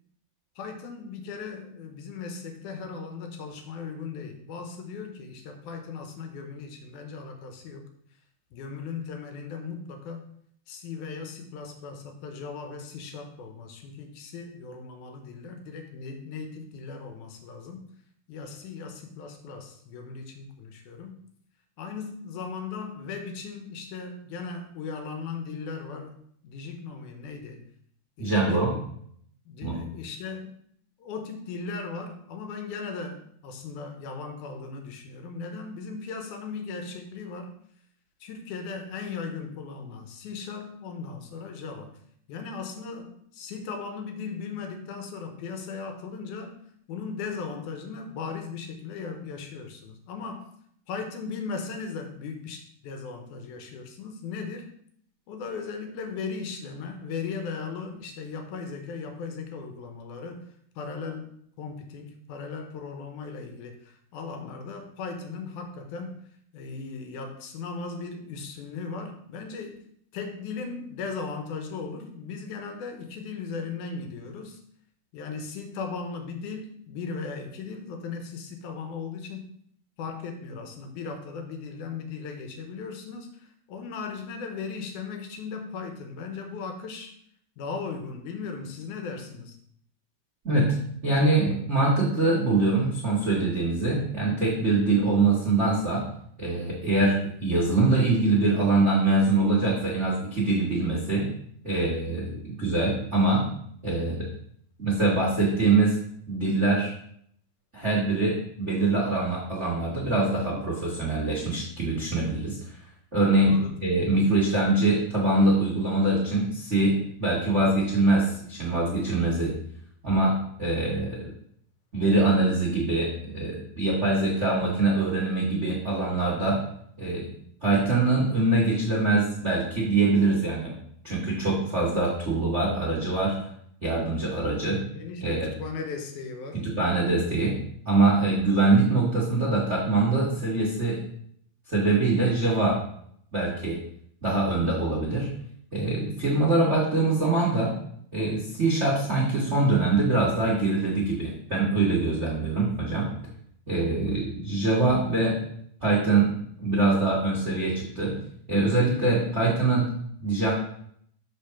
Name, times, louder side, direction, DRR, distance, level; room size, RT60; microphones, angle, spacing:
voice 1, 0.6-7.8 8.5-10.3 10.7-17.8 18.3-21.1 21.8-26.1 26.4-27.7 28.2-28.8 29.5-30.6 31.0-37.5 38.2-42.0 42.3-46.6 46.9-50.5 50.9-54.7 55.3-60.5 60.8-61.3 61.6-66.2 66.5-69.8 70.1-74.6 75.1-79.5 80.0-87.2 87.6-89.6 113.3-113.8 134.9-136.6, left 5 dB, 70° left, 5 dB, 2.2 m, -37 dB
voice 2, 28.2-28.8 29.6-29.8 90.4-90.7 91.0-96.0 96.4-101.3 101.6-103.5 103.8-104.3 104.8-106.0 106.3-106.9 107.7-112.7 113.1-113.5 113.8-119.5 120.0-121.3 121.9-126.6 127.0-127.2 127.6-130.8 131.0-133.3 133.8-134.8 135.2-135.5 136.5-137.6 137.8-141.0 141.7-142.8 143.3-143.8 144.2-145.3 145.7-147.7 148.1-153.1 153.7-155.4 155.8-156.3 156.6-158.2 158.5-159.9 160.2-160.5, right 2 dB, 80° right, -3 dB, 0.6 m, -24 dB
6.8 x 4.2 x 5.8 m, 0.65 s
omnidirectional pair, 4.0 m